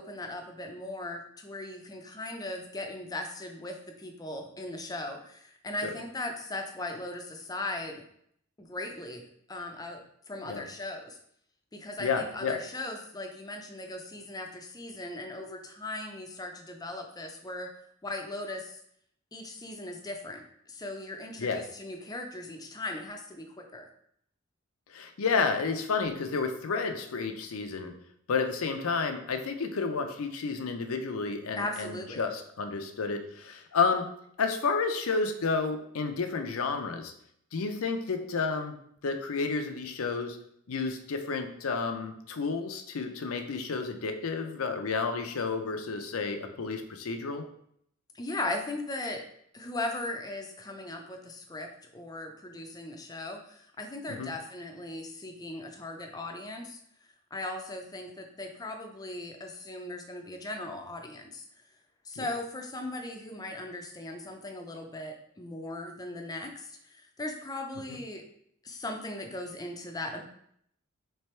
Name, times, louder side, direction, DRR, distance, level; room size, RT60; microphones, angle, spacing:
voice 1, 0.0-8.0 8.6-9.2 9.5-11.2 11.7-17.7 18.0-18.8 19.3-23.9 31.6-32.2 48.1-49.2 49.5-56.8 57.3-61.4 62.0-68.2 68.6-70.2, left 2 dB, 20° left, 4 dB, 0.5 m, -38 dB
voice 2, 12.0-12.6 21.4-21.6 24.9-27.9 28.3-34.1 34.4-37.1 37.5-38.8 39.0-40.4 40.7-47.4 54.1-54.3 62.2-62.3 67.9-68.0, left 4 dB, 75° left, 6 dB, 0.5 m, -31 dB
3.4 x 3.3 x 4.3 m, 0.69 s
head